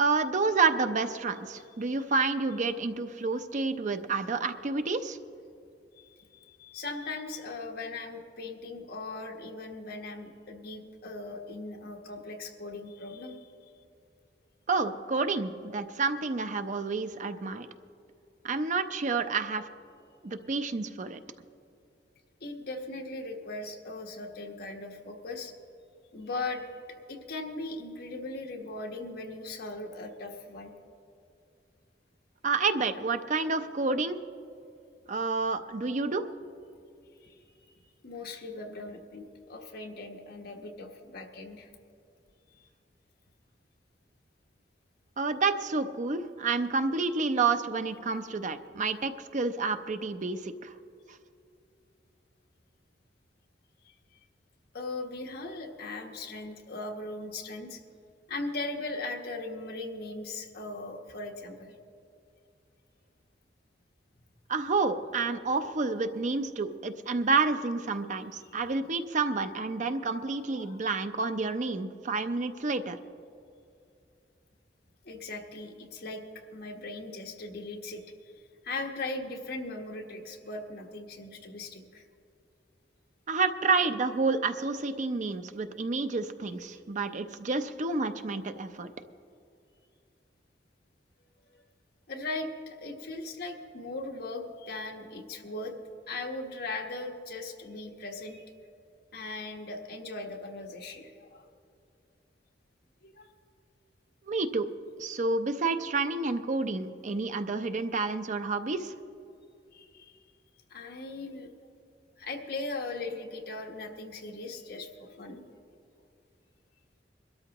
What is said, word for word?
Uh, those are the best runs. Do you find you get into flow state with other activities? Sometimes, uh, when I'm painting or even when I'm deep uh, in a complex coding problem. Oh, coding. That's something I have always admired. I'm not sure I have the patience for it. It definitely requires a certain kind of focus, but it can be incredibly rewarding when you solve a tough one. Uh, I bet. What kind of coding uh, do you do? Mostly web development, a front end, and a bit of back end. Uh, that's so cool. I'm completely lost when it comes to that. My tech skills are pretty basic. Uh, we all have strength, our own strengths. I'm terrible at uh, remembering names, uh, for example. Oh, I'm awful with names too. It's embarrassing sometimes. I will meet someone and then completely blank on their name five minutes later. Exactly, it's like my brain just deletes it. I've tried different memory tricks, but nothing seems to be stick. I have tried the whole associating names with images things, but it's just too much mental effort. Right, it feels like more work than it's worth. I would rather just be present and enjoy the conversation. Me too. So, besides running and coding, any other hidden talents or hobbies? I I play a little guitar, nothing serious, just for fun.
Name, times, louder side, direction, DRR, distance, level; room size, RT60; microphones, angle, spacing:
voice 1, 0.0-5.2 14.7-17.7 18.4-19.7 20.2-21.2 32.4-34.2 35.1-36.2 45.2-50.7 64.5-73.0 83.3-88.9 104.3-104.7 105.0-108.9, right 4 dB, 45° right, 9 dB, 0.6 m, -29 dB
voice 2, 6.0-13.5 22.4-25.5 26.1-26.7 27.1-30.7 37.1-41.7 42.5-42.7 53.8-53.9 54.7-57.8 58.3-61.7 70.5-70.8 75.0-76.2 76.5-78.0 78.6-82.0 91.5-91.6 92.1-95.7 96.1-98.5 99.1-101.5 103.0-103.3 108.8-108.9 109.3-109.4 109.7-110.2 110.7-111.5 112.2-115.5, left 2 dB, 60° left, 2 dB, 1.3 m, -39 dB
22.5 x 13.0 x 3.0 m, 2.5 s
head